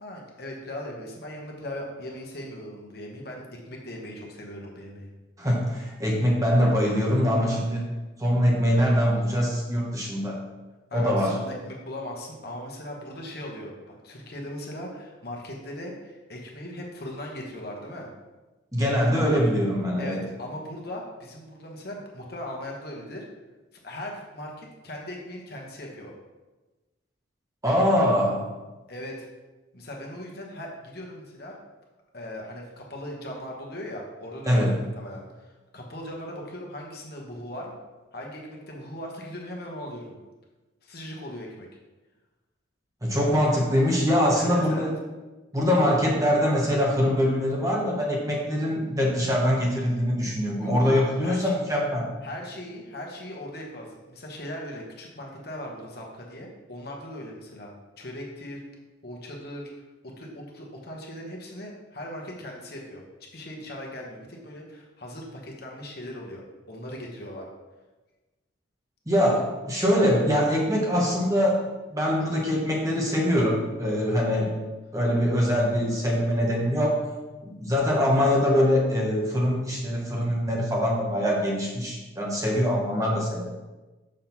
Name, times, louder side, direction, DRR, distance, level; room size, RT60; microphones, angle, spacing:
voice 1, 0.0-5.1 10.9-18.1 20.0-23.3 23.8-26.1 28.9-29.3 29.7-31.6 32.1-34.7 34.9-37.7 38.1-40.2 40.8-41.7 44.3-44.9 50.6-51.5 52.2-58.6 59.0-59.7 60.0-63.0 63.3-66.4 66.7-67.5, left 1 dB, 55° left, -1 dB, 1.3 m, -39 dB
voice 2, 5.4-7.9 8.2-10.4 10.9-11.4 18.7-20.2 27.6-28.5 34.4-34.8 43.0-44.9 45.5-52.1 69.1-71.6 71.9-74.6 74.9-77.0 77.4-83.5, equal, 15° right, -3 dB, 1.2 m, -23 dB
6.4 x 3.8 x 5.9 m, 1.2 s
head